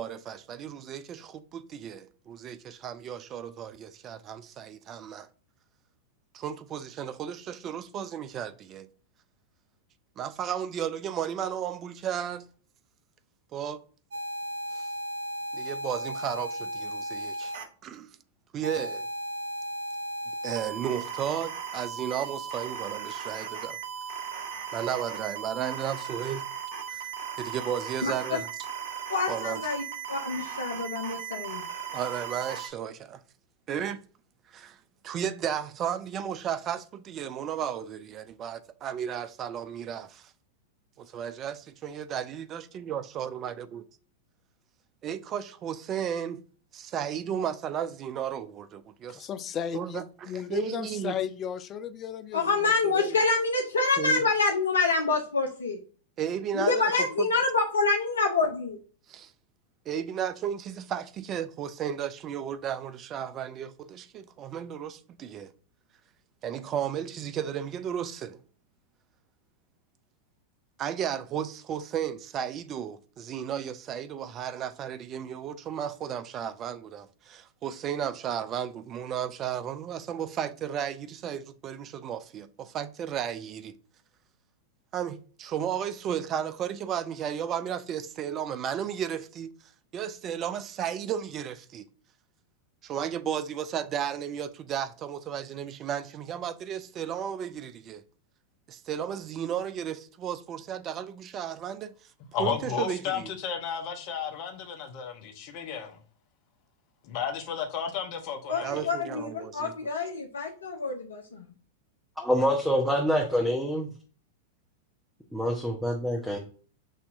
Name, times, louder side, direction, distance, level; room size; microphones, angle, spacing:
voice 1, 0.0-5.3 6.3-8.9 10.2-12.5 13.5-13.8 14.7-14.9 15.5-17.5 17.8-18.2 18.5-19.1 20.4-23.8 24.7-26.5 26.9-27.0 27.4-28.5 29.3-29.6 31.9-33.2 33.7-34.0 34.5-34.8 35.0-40.3 41.0-41.5 41.8-43.8 45.0-46.4 46.7-49.3 49.7-51.2 54.0-54.3 56.2-57.3 59.1-59.3 59.9-65.5 66.4-68.4 70.8-83.8 84.9-89.5 89.9-91.8 92.8-98.0 98.7-101.9 102.4-103.3 108.6-109.8, right 9 dB, 30° right, 0.5 m, -34 dB
sound 1, 14.1-17.6 18.6-32.7, right 4 dB, 60° right, 0.9 m, -36 dB
voice 2, 28.0-28.4 29.1-29.8 30.1-31.6 52.3-55.7 56.5-58.8 108.5-111.5, left 3 dB, 80° left, 0.6 m, -27 dB
voice 3, 49.1-53.1, left 8 dB, 30° left, 0.5 m, -35 dB
voice 4, 102.3-106.0 107.0-108.9, left 7 dB, 45° left, 0.9 m, -33 dB
voice 5, 112.2-113.9 115.3-116.4, equal, ahead, 0.8 m, -26 dB
6.3 x 2.7 x 2.5 m
figure-of-eight pair, 95°, 0 cm